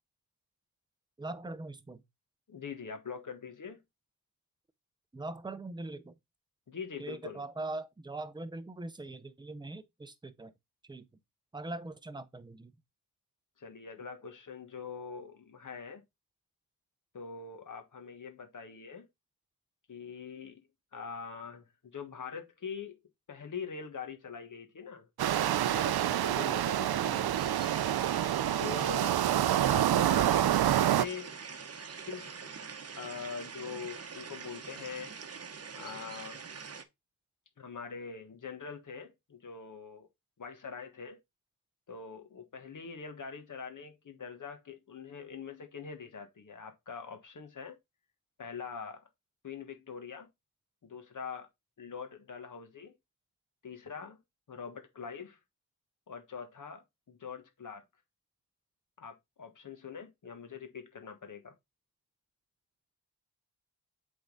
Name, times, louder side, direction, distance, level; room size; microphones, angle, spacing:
voice 1, 1.2-2.0 5.1-6.2 7.0-10.5 10.9-11.1 11.5-12.7 27.1-27.4, right 2 dB, 10° right, 0.6 m, -41 dB
voice 2, 2.5-3.8 6.7-7.4 13.6-16.0 17.1-19.1 19.9-20.7 20.9-23.0 23.3-25.1 25.5-27.6 28.4-29.2 29.7-31.3 32.0-32.6 33.0-35.1 35.7-36.4 37.6-40.1 40.4-41.2 41.9-47.8 48.4-49.1 49.4-50.3 50.8-51.5 51.8-52.9 53.6-54.2 54.5-55.4 56.1-57.8 59.0-61.5, left 6 dB, 50° left, 1.4 m, -43 dB
sound 1, 25.2-31.0, right 11 dB, 75° right, 0.6 m, -27 dB
sound 2, 26.9-36.8, right 6 dB, 40° right, 0.9 m, -44 dB
7.9 x 3.7 x 3.9 m
wide cardioid pair, 115°, 38 cm